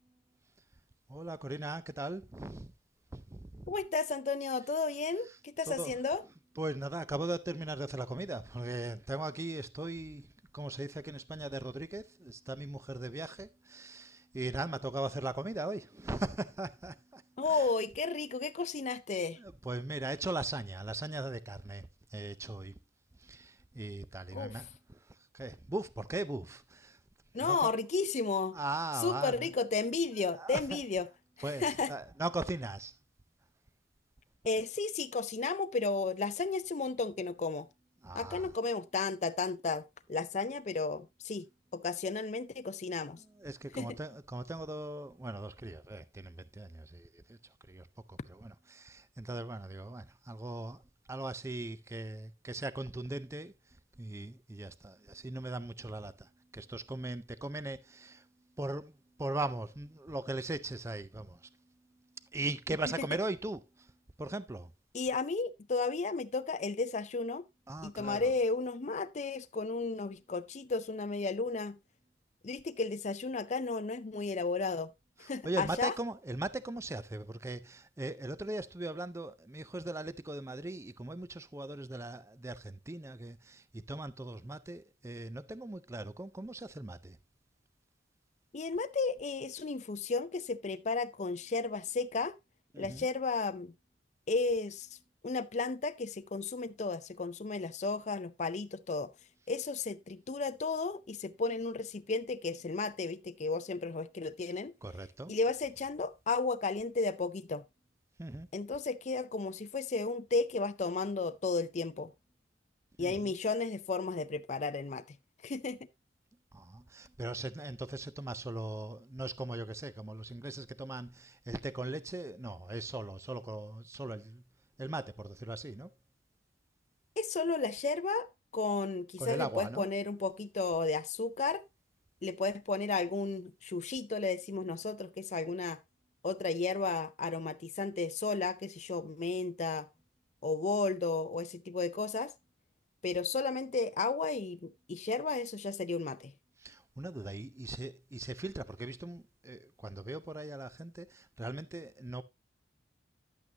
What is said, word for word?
Hola Corina, ¿qué tal? ¿Cómo estás, Antonio? ¿Todo bien? ¿Qué estás Todo. haciendo? Pues nada, acabo de terminar de hacer la comida, porque tengo aquí, estoy, como se dice aquí en España, de Rodríguez, está mi mujer de viaje y nada, me ha tocado hacer la comida hoy. ¡Uy, qué rico! ¿Qué cocinaste? Pues mira, he hecho lasaña, lasaña de carne, he hecho hoy y tal, y me... me- Uf. ¿Qué? ¿Buf? ¿Por qué buf? No, No, co- riquísimo. Ah, Súper vale. rico, te envidio, te envidio. Pues ah, no cocinas. Eh, sí, sí, cocinamos, pero lasaña hace un montón que no como. Acá no Ah, comemos tanta, tanta lasaña, pero sí, ocasionalmente cocinamos. es que como, te- como tengo dos, bueno, dos críos, eh, tienen veinte años y dieciocho críos poco, pero bueno. Entonces, bueno, digo, bueno, algo, algo así que, que sea contundente y, y ya está. Y así no me dan mucho la lata. Que estos comen, te comen eh, por, por, vamos, lo que les eches ahí, vamos. ¿Y qué vas a comer hoy tú, por ejemplo? Y a mí todavía me toca el desayuno Ah, y claro. tomaré unos mates con unos bizcochitos, una media luna. Viste que el desayuno acá no, no es muy elaborado. Oye, ¿el mate ¿Allá? cómo, el mate cómo se hace? Porque eh, el otro día estuve hablando, mi hijo es del Atlético de Madrid y como hay muchos jugadores de, la, de Argentina que, y toman todos mate, eh, no tengo muy claro, ¿cómo, cómo se hace el mate? Y el mate eh, es una infusión que se prepara con yerba seca. La Ujú. yerba mm, es una planta que se consume toda, se consume las hojas, los palitos, todo. Eso se tritura todo y se pone en un recipiente que es el mate, viste que vos siempre lo ves que lo tienen, Correcto. y le vas echando agua caliente de a poquito. Ujú. Entonces queda como si fuese un té que vas tomando todo el tiempo. Y hay Ujú. millones de formas de preparar el mate. Ah, pero se- entonces se toma solo, no es como yo que sé, como los ingleses que toman el té con leche, no, es solo, solo, co- solo el, el mate, por decirlo así, ¿no? Es solo la yerba con, Con quizás el le agua, puedes ¿no? poner un poquito de azúcar, le puedes poner algún yuyito, le decimos nosotros, que es alguna otra hierba aromatizante sola, qué sé yo, menta o boldo o ese tipo de cosas, pero solamente agua y, y yerba, eso ya sería un mate. Una duda, y, y se, y se filtra, porque he visto, un- eh, cuando veo por ahí a la gente, realmente no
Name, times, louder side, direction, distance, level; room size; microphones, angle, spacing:
voice 1, 1.1-2.7 3.1-3.7 5.2-5.4 5.7-6.0 6.6-17.7 19.4-22.8 23.2-27.0 27.4-27.7 28.5-29.5 30.3-30.8 31.4-32.9 38.0-38.5 43.1-50.8 51.1-53.5 54.0-58.3 58.6-61.6 62.0-64.7 67.7-68.3 75.2-87.2 92.7-93.1 104.8-105.4 108.2-108.5 113.0-113.3 116.5-124.4 124.8-125.9 129.2-129.9 146.6-152.2, right 2 dB, 15° right, 0.4 m, -39 dB
voice 2, 3.7-6.2 17.4-19.4 24.3-24.5 27.3-28.6 29.0-31.1 31.6-31.9 34.5-37.7 38.1-39.8 40.1-41.5 41.7-43.2 43.7-43.9 64.9-67.4 67.8-71.8 72.4-74.9 75.2-75.9 88.5-92.3 92.8-93.7 94.3-94.9 95.2-99.1 99.5-104.7 105.3-107.6 108.5-112.1 113.0-115.2 115.4-115.8 127.2-128.3 128.5-131.6 132.2-135.8 136.2-139.9 140.4-142.3 143.0-146.3, left 4 dB, 40° left, 0.5 m, -33 dB
10.5 x 8.4 x 2.8 m
head